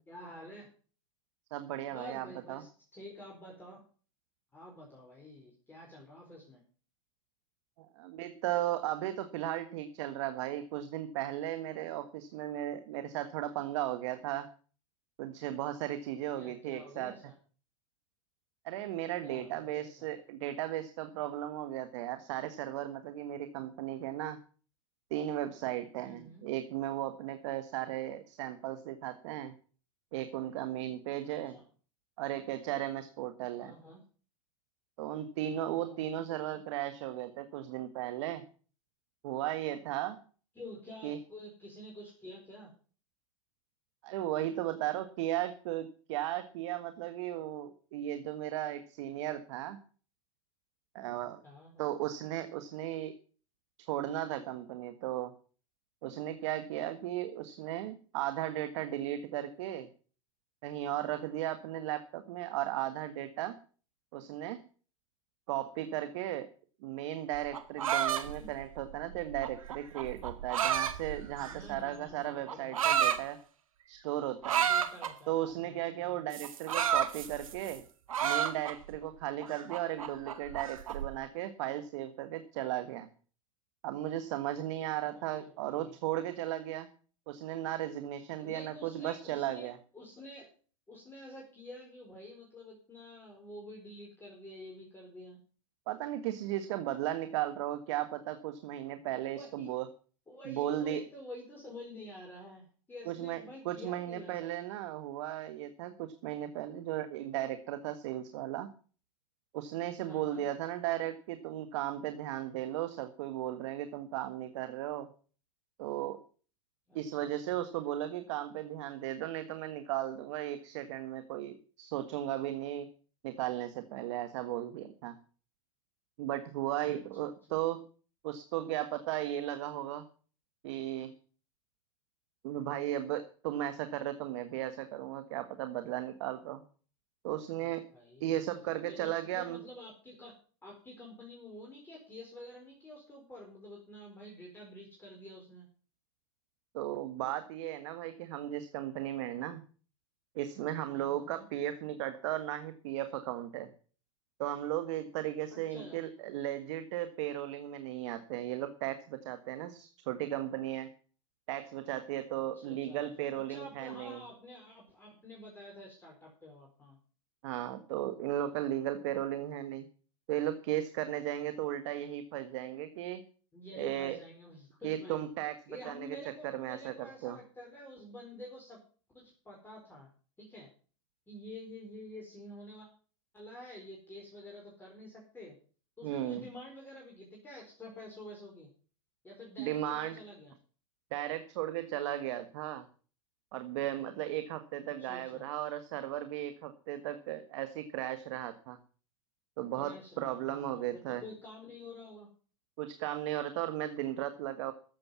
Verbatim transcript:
क्या हाल है। सब बढ़िया भाई, बस आप भाई बताओ। बस ठीक, आप बताओ। आप बताओ भाई, क्या चल रहा ऑफिस में। अभी तो अभी तो फिलहाल ठीक चल रहा है भाई। कुछ दिन पहले मेरे ऑफिस में मेरे मेरे साथ थोड़ा पंगा हो गया था। कुछ बहुत सारी चीजें हो क्या गई थी क्या एक हो गया साथ। ऐसा। अरे मेरा क्या हो गया डेटाबेस कैसे। डेटाबेस का प्रॉब्लम हो गया था यार। सारे सर्वर मतलब कि मेरी कंपनी के ना तीन वेबसाइट हैं। हम्म हम्म। एक में वो अपने का सारे सैंपल्स दिखाते हैं। एक उनका मेन पेज है। अच्छा। और एक H R M S portal है। हाँ हाँ। तो उन तीनों वो हाँ तीनों हाँ। सर्वर क्रैश हो गए थे कुछ दिन पहले। हुआ ये था क्यों, क्या कि कोई किसी ने कुछ किया क्या। अरे वही तो बता रहा हूँ किया क्या किया मतलब कि वो, ये जो मेरा एक सीनियर था। अ, हाँ तो हाँ। उसने उसने छोड़ना था कंपनी। तो उसने क्या किया कि उसने आधा डेटा डिलीट करके कहीं और रख दिया अपने लैपटॉप में, और आधा डेटा उसने कॉपी करके मेन डायरेक्टरी डोमेन में कनेक्ट होता है ना। तो एक डायरेक्टरी क्रिएट होता है जहाँ से जहाँ पे हाँ सारा हाँ का हाँ सारा हाँ हाँ वेबसाइट का हाँ। डेटा स्टोर होता है। डेटा होता है, तो हाँ उसने हाँ क्या किया, वो हाँ। डायरेक्टरी को कॉपी करके मेन डायरेक्टरी को खाली कर दिया और एक डुप्लीकेट डायरेक्टरी बना के फाइल सेव करके चला गया। अब मुझे समझ नहीं आ रहा था, अरे और वो भाई। छोड़ के चला गया। उसने ना रेजिग्नेशन दिया नहीं, ना कुछ, उसने बस चला उसने गया। उसने उसने ऐसा किया कि भाई, मतलब इतना वो भी डिलीट कर दिया, ये भी कर दिया। पता नहीं किसी चीज का बदला निकाल रहा हो, क्या पता कुछ महीने पहले इसको वही बो, वही बोल दी। वही तो वही तो समझ नहीं आ रहा है कि कुछ इसने मह, भाई कुछ किया महीने क्यों ऐसा। पहले ना हुआ ये था। कुछ महीने पहले जो एक डायरेक्टर था सेल्स वाला, उसने इसे हाँ बोल हाँ। दिया था ना डायरेक्ट कि तुम काम पे ध्यान दे लो, सब कोई बोल रहे हैं कि तुम काम नहीं कर रहे हो। तो इस अच्छा वजह से अच्छा। उसको बोला कि काम पे ध्यान दे दो, नहीं तो मैं निकाल दूंगा एक सेकंड में, कोई सोचूंगा भी नहीं निकालने से पहले, ऐसा बोल दिया था। बट हुआ ही अच्छा तो अच्छा। उसको क्या पता ये लगा होगा कि भाई अब तुम ऐसा कर रहे हो तो मैं भी ऐसा करूंगा, क्या पता बदला निकाल रहा हो। तो उसने ये भाई सब करके तो चला तो गया। फिर मतलब आपकी का, आपकी कंपनी में वो नहीं किया, केस वगैरह नहीं किया उसके ऊपर, मतलब इतना भाई डेटा ब्रीच कर दिया उसने। तो बात ये है ना भाई कि हम जिस कंपनी में है ना, इसमें हम हाँ लोगों हाँ का हाँ। पीएफ नहीं कटता और ना ही पीएफ अकाउंट है। तो हम लोग एक तरीके से अच्छा। इनके लेजिट पेरोलिंग में नहीं आते हैं। ये लोग टैक्स बचाते हैं ना, छोटी कंपनी है, टैक्स बचाती है, तो अच्छा अच्छा लीगल अच्छा अच्छा, पेरोलिंग आप है नहीं। हाँ आपने आप आपने बताया था स्टार्टअप पे हो आप, हाँ। हाँ, तो इन लोग का लीगल पेरोलिंग है नहीं। तो ये लोग केस करने जाएंगे तो उल्टा यही फंस जाएंगे कि यही फंस ए, जाएंगे बिल्कुल कि भाई। तुम टैक्स ये हम, बचाने के मेरे को चक्कर में मेरे ऐसा को करते ऐसा हो। लगता था उस बंदे को सब कुछ पता था। ठीक है कि ये ये ये ये सीन होने वाला है, ये केस वगैरह तो कर नहीं सकते। तो उसने कुछ हम्म। डिमांड वगैरह भी की थी क्या, एक्स्ट्रा पैसों वैसों की, या फिर डायरेक्ट छोड़ के डिमांड चला गया। डायरेक्ट छोड़ के चला गया था। और बे, मतलब एक हफ्ते तक अच्छा गायब अच्छा। रहा, और सर्वर भी एक हफ्ते तक ऐसी क्रैश रहा था। तो बहुत क्रैश रहा था, प्रॉब्लम हो हाँ, गए फिर तो थे। कोई काम नहीं हो रहा होगा। कुछ काम नहीं हो रहा था और मैं दिन रात लगा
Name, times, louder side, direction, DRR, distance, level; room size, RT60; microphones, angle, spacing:
voice 1, 0.1-0.7 1.9-3.8 4.5-6.6 16.4-17.3 19.2-20.1 26.0-26.5 31.2-31.6 33.6-34.0 35.4-36.6 40.5-42.7 51.4-51.9 71.4-73.1 74.6-76.2 85.0-86.0 88.4-90.5 90.9-95.4 99.3-99.7 100.3-104.6 110.0-110.5 116.9-117.6 126.8-127.3 137.5-140.3 140.6-145.7 150.9-151.5 155.7-156.0 162.5-167.0 173.5-175.2 175.7-178.8 179.1-180.1 180.4-180.7 181.3-182.9 183.3-185.6 186.0-188.7 189.2-190.5 194.7-195.5 199.8-202.3, left 1 dB, 10° left, -1 dB, 4.5 m, -49 dB
voice 2, 1.5-2.6 7.8-14.5 15.2-17.1 18.6-24.4 25.1-29.5 30.1-31.6 32.2-33.7 35.0-38.4 39.2-40.2 41.0-41.2 44.0-49.8 50.9-51.4 51.8-53.1 53.8-55.3 56.0-59.9 60.6-63.6 64.1-64.6 65.5-66.5 66.8-73.4 73.9-74.7 75.3-77.8 78.2-83.1 83.8-86.9 87.3-89.8 95.9-99.9 100.5-101.0 103.1-108.7 109.5-115.1 115.8-116.2 116.9-122.9 123.2-125.2 126.2-127.8 128.2-130.0 130.6-131.1 132.4-136.6 137.2-137.9 138.2-139.6 146.7-149.6 150.3-153.7 154.4-160.9 161.5-164.2 167.4-169.9 170.3-173.2 173.8-174.2 174.8-175.5 175.8-176.1 176.4-177.4 186.0-186.4 189.6-190.2 191.1-192.8 193.5-198.8 199.6-201.2 202.8-204.7, right 13 dB, 60° right, 9 dB, 1.5 m, -36 dB
sound 1, 67.3-71.8 72.5-73.2 74.4-75.1 76.3-77.8 78.1-78.9 79.4-81.1, right 9 dB, 80° right, 1.9 m, -31 dB
13.5 x 7.8 x 7.0 m, 0.40 s
hypercardioid pair, 115°, 17 cm